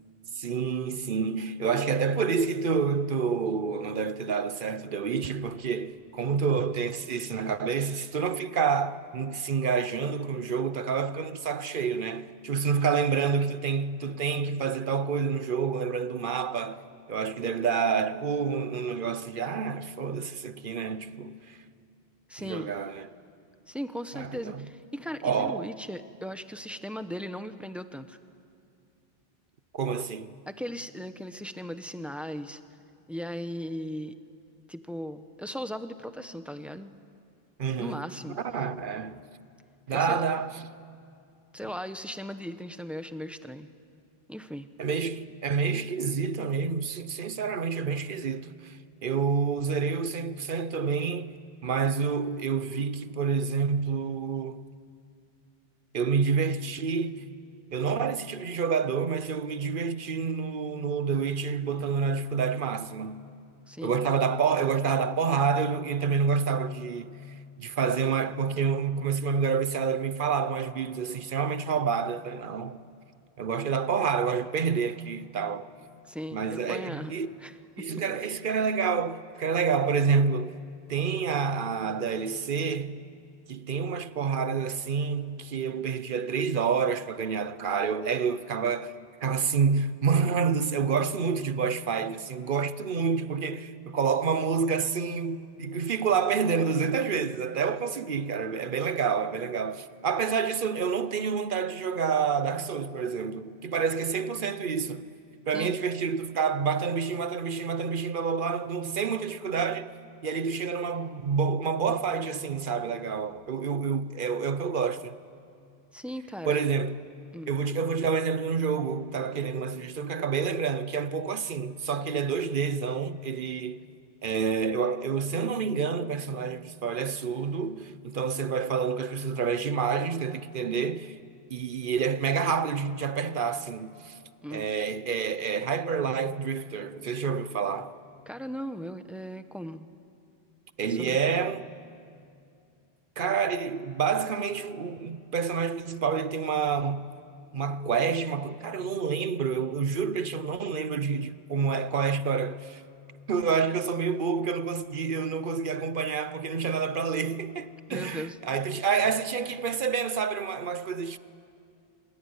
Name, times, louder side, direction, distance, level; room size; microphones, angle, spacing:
voice 1, 0.4-16.8 17.1-21.6 22.4-23.1 24.1-24.6 25.2-25.7 29.7-30.3 37.6-38.1 38.3-39.2 39.9-40.5 44.8-51.4 51.6-54.6 55.9-57.3 57.7-63.2 63.8-67.2 67.6-72.8 73.4-75.7 76.3-77.3 77.8-80.6 80.9-83.0 83.5-88.9 89.2-105.1 105.5-109.9 110.2-115.2 116.4-117.0 117.5-123.8 124.2-131.2 131.5-134.2 134.5-137.9 140.8-141.7 143.2-147.1 147.5-152.8 153.3-161.2, right 6 dB, 60° right, 1.0 m, -28 dB
voice 2, 22.3-22.7 23.7-28.2 30.5-32.6 33.1-34.1 34.7-36.9 37.8-38.4 39.9-40.2 41.5-43.7 44.3-44.7 63.7-63.9 76.1-77.1 77.4-77.5 105.5-105.7 115.9-116.6 117.3-117.5 134.4-134.7 138.3-139.9 140.8-141.2 157.9-158.4, equal, ahead, 1.0 m, -37 dB
26.5 x 22.0 x 9.4 m
omnidirectional pair, 1.0 m